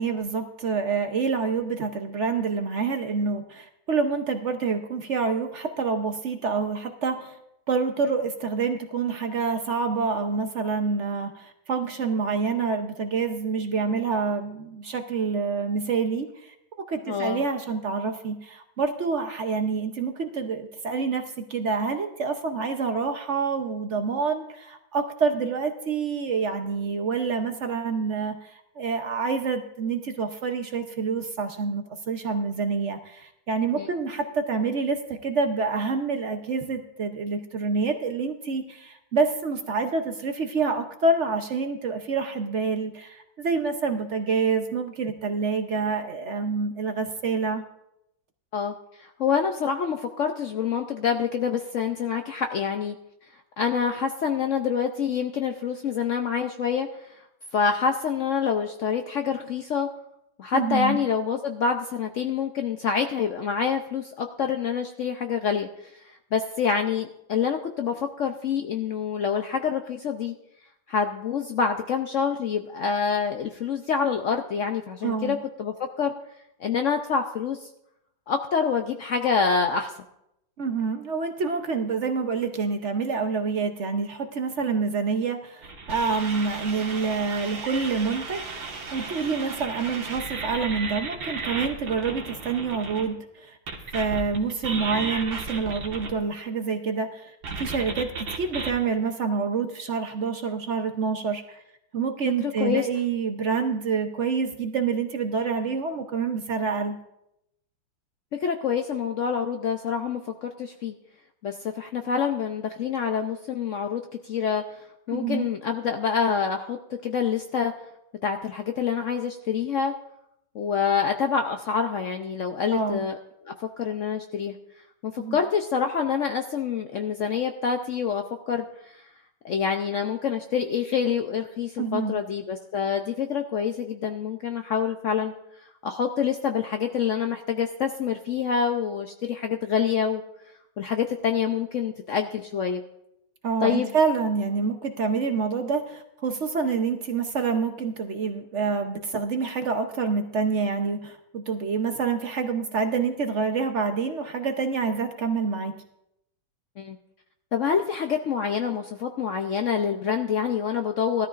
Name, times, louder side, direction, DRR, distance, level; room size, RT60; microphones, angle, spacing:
voice 1, 0.0-7.4 7.7-16.5 16.9-47.6 60.5-61.0 75.0-75.3 80.6-93.6 93.9-101.6 101.9-107.0 115.1-115.5 122.7-123.0 125.2-125.4 131.8-132.2 143.4-155.7, right 5 dB, 60° right, 6 dB, 0.8 m, -27 dB
voice 2, 17.1-17.4 33.8-33.9 48.5-53.0 53.6-57.2 57.5-59.9 60.4-70.3 70.9-76.1 76.6-77.7 78.3-79.9 102.6-102.9 108.3-110.9 111.4-117.7 118.2-119.9 120.5-123.2 123.4-124.6 125.0-129.1 129.4-135.3 135.8-140.2 140.8-142.8 143.6-143.9 156.8-157.0 157.5-161.3, left 6 dB, 90° left, 5 dB, 0.6 m, -26 dB
sound 1, 85.6-93.0 93.7-96.1 97.4-98.7, right 4 dB, 75° right, 2.4 m, -34 dB
18.5 x 13.0 x 2.5 m, 0.82 s
omnidirectional pair, 2.1 m